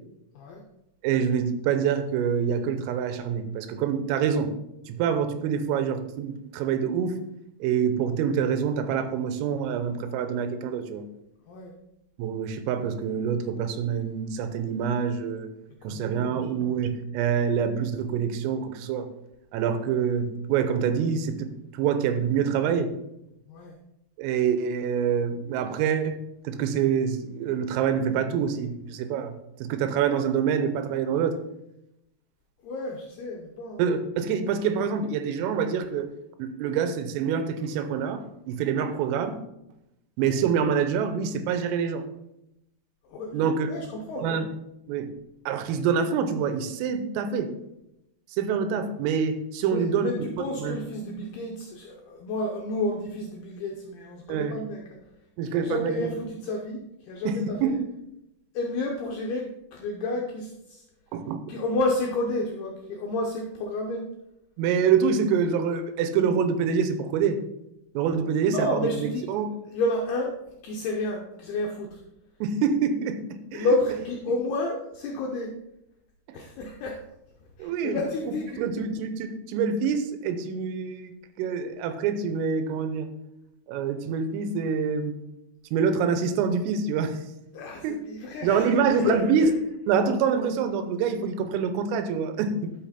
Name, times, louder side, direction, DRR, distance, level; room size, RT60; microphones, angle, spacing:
voice 1, 1.0-4.5 4.9-7.2 7.6-11.1 12.2-15.5 15.8-19.1 19.5-22.9 24.2-26.2 26.4-31.4 33.8-36.1 36.4-39.4 40.2-42.0 43.3-43.7 44.2-44.5 44.9-45.1 45.5-47.5 48.3-50.3 50.6-50.8 54.3-54.6 55.4-56.1 57.2-57.8 61.1-61.4 64.6-67.4 67.9-69.5 72.4-73.7 76.3-76.4 77.6-78.0 78.3-81.1 81.4-83.1 83.7-85.2 85.7-87.2 87.8-88.0 88.4-89.6 89.9-92.7, right 6 dB, 90° right, 9 dB, 3.5 m, -26 dB
voice 2, 15.9-16.8 23.5-23.7 32.6-33.8 43.1-44.3 49.7-54.8 55.5-57.8 58.5-60.8 61.5-64.1 68.4-70.3 70.6-72.0 73.5-75.5 76.3-77.0 77.6-78.6 87.5-89.5, left 2 dB, 80° left, 0 dB, 2.3 m, -30 dB
12.0 x 5.9 x 4.2 m, 0.85 s
omnidirectional pair, 5.7 m